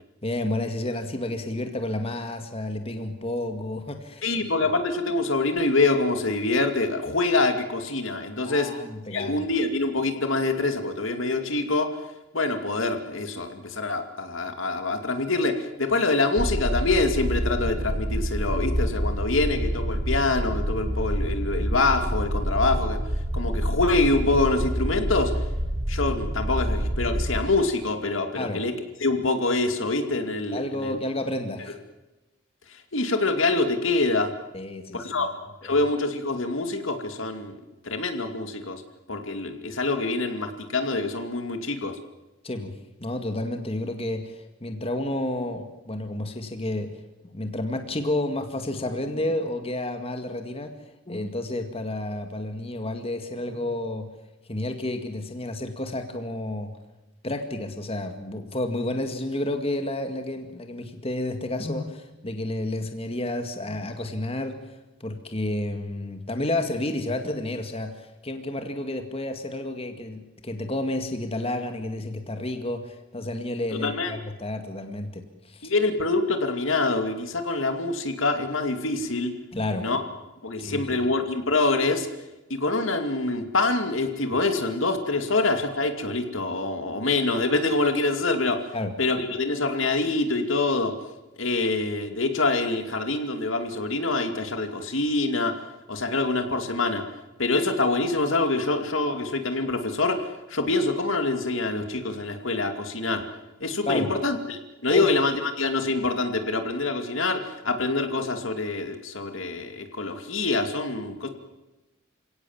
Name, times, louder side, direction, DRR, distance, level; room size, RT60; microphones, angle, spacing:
voice 1, 0.2-4.2 8.5-9.4 28.3-28.6 30.5-31.8 34.5-35.1 35.6-35.8 42.4-42.7 43.0-46.9 47.3-50.7 51.1-54.1 54.5-56.7 57.2-64.6 65.0-75.7 79.5-79.9 80.6-80.8 88.7-88.9 103.9-104.1 104.9-105.1, left 1 dB, 30° left, 6 dB, 2.1 m, -30 dB
voice 2, 4.2-8.7 9.1-12.0 12.3-23.0 23.3-25.4 25.9-28.7 29.0-31.0 32.7-34.3 34.9-35.3 35.6-37.5 37.8-38.8 39.1-42.0 73.8-74.2 75.6-79.3 79.8-80.0 80.4-82.1 82.5-88.7 89.0-90.9 91.4-95.5 95.9-97.0 97.4-103.2 103.6-111.3, left 3 dB, 75° left, 6 dB, 2.5 m, -25 dB
Deep Space Ambiance, 16.4-27.4, equal, 40° right, 1.8 m, -27 dB
28.5 x 17.5 x 7.4 m, 1.0 s
head